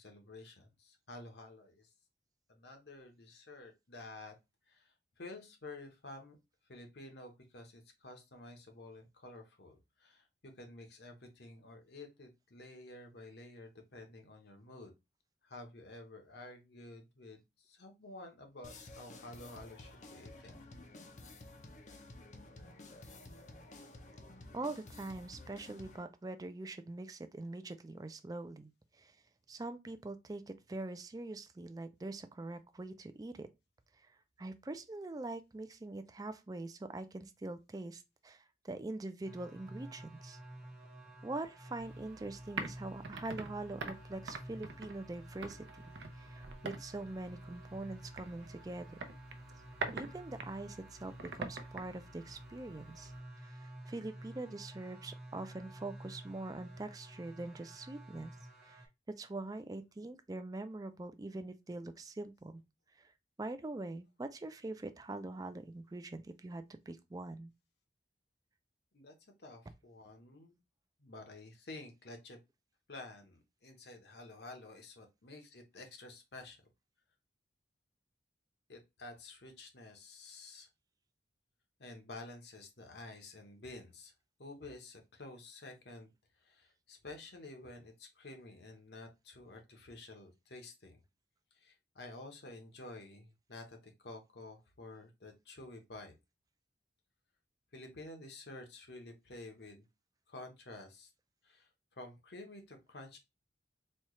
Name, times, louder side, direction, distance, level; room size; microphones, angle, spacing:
voice 1, 0.0-1.9 2.5-4.3 4.7-6.4 6.7-14.9 15.4-20.6 68.9-70.5 71.0-72.4 72.9-76.6 78.7-80.7 81.8-84.1 84.4-86.1 86.4-91.0 91.5-96.1 97.7-99.9 100.3-101.1 101.4-103.2, left 2 dB, 65° left, 0.9 m, -51 dB
sound 1, 18.6-26.0, left 2 dB, 40° left, 0.5 m, -52 dB
voice 2, 24.5-28.7 29.0-29.1 29.5-33.5 34.4-40.4 41.2-45.6 46.2-49.0 49.9-53.1 53.4-58.3 58.6-58.8 59.2-62.6 63.0-63.1 63.4-67.5, right 2 dB, 20° right, 0.3 m, -43 dB
sound 2, 39.2-58.9, right 1 dB, 5° right, 0.8 m, -52 dB
sound 3, 41.8-53.2, right 3 dB, 80° right, 0.6 m, -46 dB
4.2 x 2.3 x 3.0 m
head